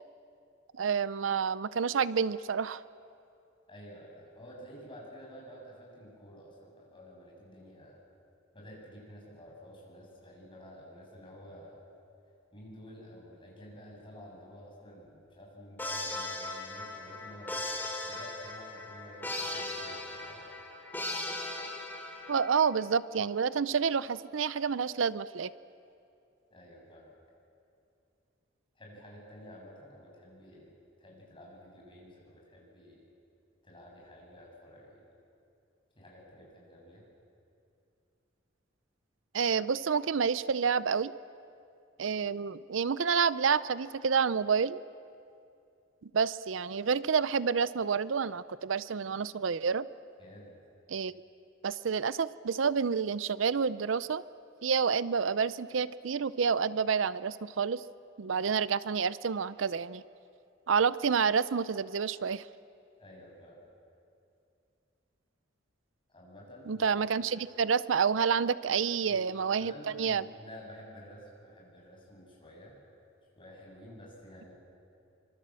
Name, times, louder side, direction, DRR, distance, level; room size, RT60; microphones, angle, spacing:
voice 1, 0.7-2.8 22.3-25.5 39.3-41.1 42.0-44.8 46.1-49.9 50.9-51.2 51.6-54.2 54.6-57.8 58.2-60.0 60.7-62.5 66.7-70.2, right 6 dB, 80° right, 17 dB, 0.6 m, -29 dB
voice 2, 3.7-8.0 8.5-11.8 12.5-17.6 18.0-20.4 26.5-27.1 28.8-30.7 31.0-33.0 33.6-35.0 36.0-37.0 50.2-50.6 63.0-63.7 66.1-67.0 69.0-69.3 69.6-72.8 73.4-74.5, equal, 25° left, -2 dB, 7.6 m, -51 dB
sound 1, 15.8-22.6, left 2 dB, 10° left, 2.9 m, -38 dB
25.5 x 25.0 x 7.7 m, 2.6 s
head